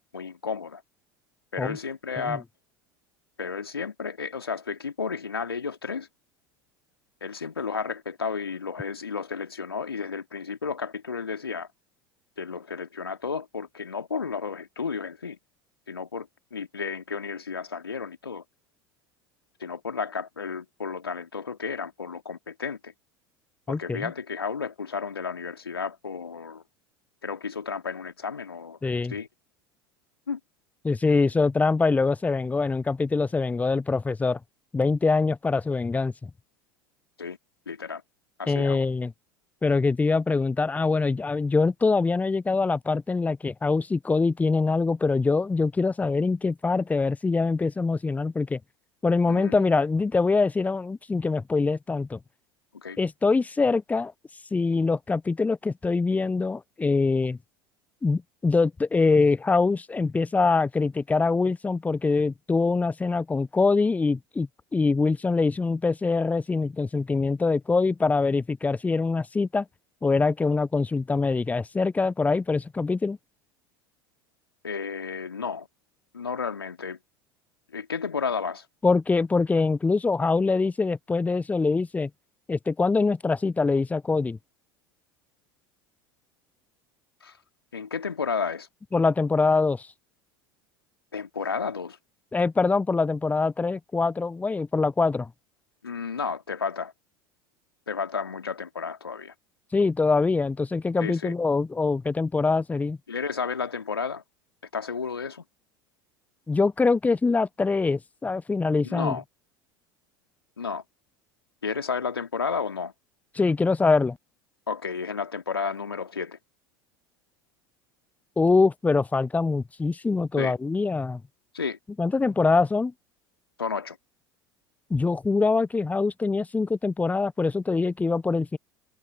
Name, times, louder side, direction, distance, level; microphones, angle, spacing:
voice 1, 0.1-0.8 1.5-2.4 3.4-6.1 7.2-11.7 12.4-15.4 15.9-18.4 19.6-22.9 23.7-26.6 27.2-28.8 29.1-29.3 30.3-30.4 37.2-37.4 37.7-38.0 38.4-38.8 49.3-49.6 52.7-53.0 74.6-75.7 76.1-77.0 77.7-78.7 87.2-87.4 87.7-88.7 91.1-92.0 95.8-96.9 97.9-99.3 101.0-101.3 103.1-104.2 104.7-105.4 108.8-109.2 110.6-110.8 111.6-112.9 114.7-116.4 120.4-120.5 121.5-121.8 123.6-124.0, left 5 dB, 80° left, 2.5 m, -32 dB
voice 2, 23.7-24.1 28.8-29.1 30.8-34.4 34.7-36.3 38.5-39.1 39.6-48.6 49.0-52.2 53.0-54.1 54.5-57.4 58.0-69.7 70.0-73.2 78.8-82.1 82.5-84.4 88.9-89.9 92.3-95.3 99.7-103.0 106.5-109.2 113.4-114.2 118.4-121.2 122.0-122.9 124.9-128.6, left 4 dB, 10° left, 0.7 m, -24 dB
figure-of-eight pair, 75°, 12 cm